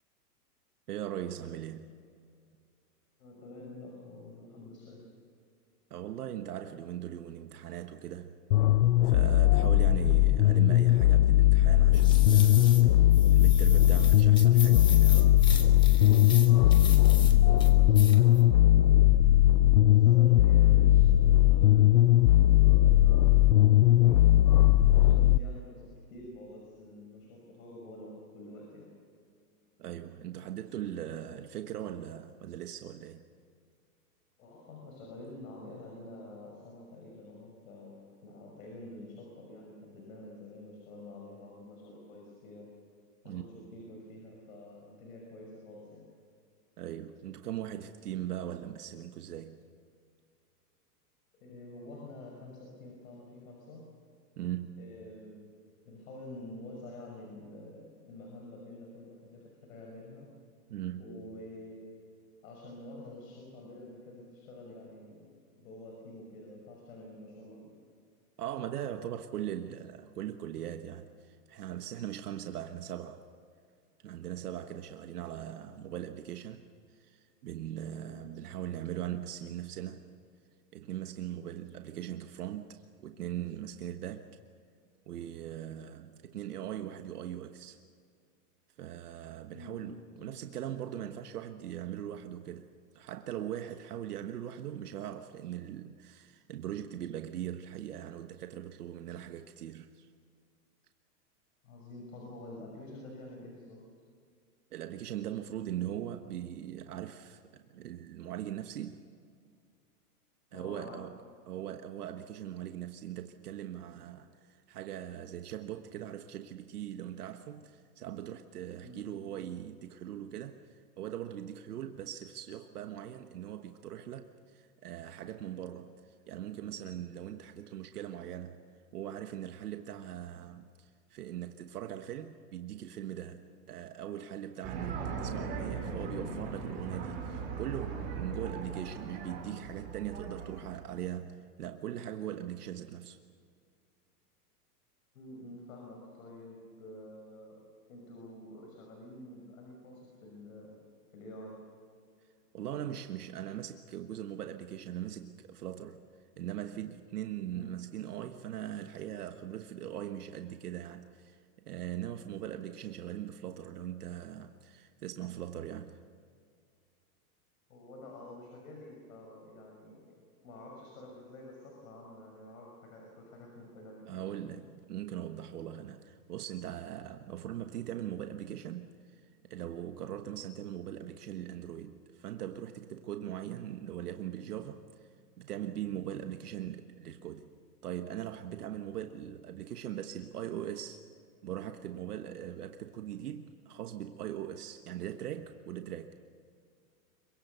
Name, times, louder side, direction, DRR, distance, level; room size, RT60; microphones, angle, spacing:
voice 1, 0.9-1.9 5.9-8.3 9.0-13.0 13.3-15.3 29.8-33.2 43.2-43.4 46.8-49.6 54.4-54.8 60.7-61.1 68.4-73.2 74.0-76.6 76.9-80.1 80.7-84.3 85.1-87.8 88.8-92.6 92.9-100.1 104.7-109.0 110.5-111.2 111.5-125.9 126.3-128.6 128.9-133.4 133.7-143.2 152.5-156.0 156.4-161.4 161.6-166.0 174.1-179.2 179.5-185.1 185.4-187.5 187.8-191.0 191.4-196.2, right 11 dB, 70° right, 6 dB, 1.4 m, -40 dB
voice 2, 3.2-5.1 17.0-19.1 19.9-24.0 25.0-28.9 34.4-42.7 43.2-46.1 51.4-53.9 54.8-55.5 55.8-60.3 61.0-62.0 62.4-67.7 78.1-78.3 89.5-90.4 101.6-103.8 110.5-111.1 118.8-119.1 145.1-147.6 147.9-150.8 151.1-151.6 157.5-157.7 167.7-170.1 170.4-174.5, left 1 dB, 60° left, 0 dB, 6.0 m, -48 dB
sound 1, 8.5-25.4, left 14 dB, 85° left, 0.6 m, -20 dB
sound 2, 11.9-12.8 13.1-17.3 17.6-18.4 18.8-18.9, left 6 dB, 10° left, 0.9 m, -39 dB
sound 3, 134.6-140.9, right 5 dB, 20° right, 5.5 m, -39 dB
26.5 x 24.0 x 6.8 m, 2.2 s
supercardioid pair, 170°, 47 cm